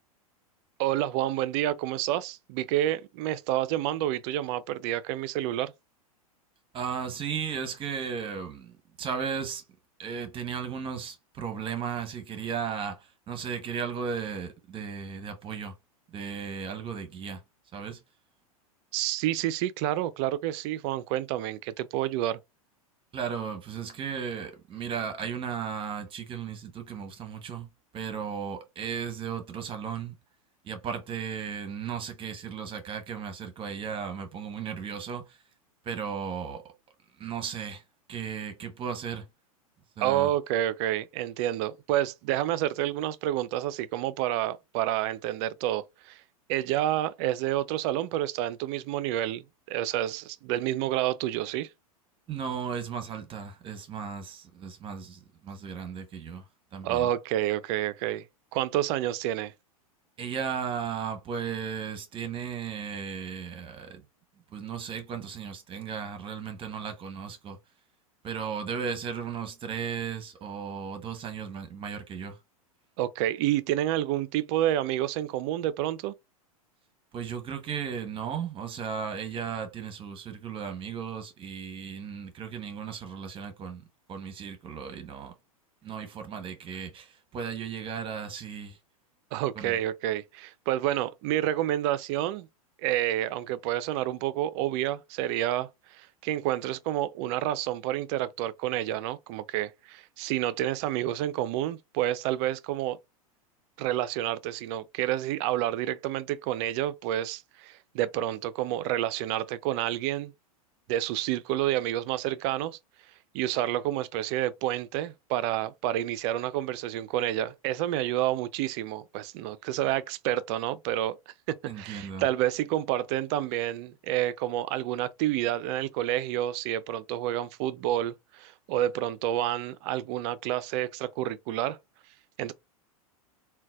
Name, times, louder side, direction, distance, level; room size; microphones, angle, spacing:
voice 1, 0.8-5.7 18.9-22.4 40.0-46.2 46.5-51.7 56.8-58.2 58.5-59.5 73.0-76.1 89.3-92.5 92.8-103.0 103.8-110.3 110.9-112.8 113.3-121.2 121.5-131.8 132.4-132.5, right 13 dB, 50° right, 0.4 m, -29 dB
voice 2, 6.7-9.6 10.0-15.7 16.1-17.4 17.7-18.0 23.1-27.7 27.9-30.2 30.6-35.4 35.8-36.6 37.2-37.8 38.1-39.3 40.0-40.3 52.3-56.4 56.7-57.1 60.2-64.0 64.5-67.6 68.2-72.4 77.1-83.8 84.1-85.3 85.8-88.8 89.6-89.8 121.7-122.3, right 7 dB, 30° right, 0.9 m, -35 dB
3.9 x 2.2 x 2.3 m
hypercardioid pair, 100°, 19 cm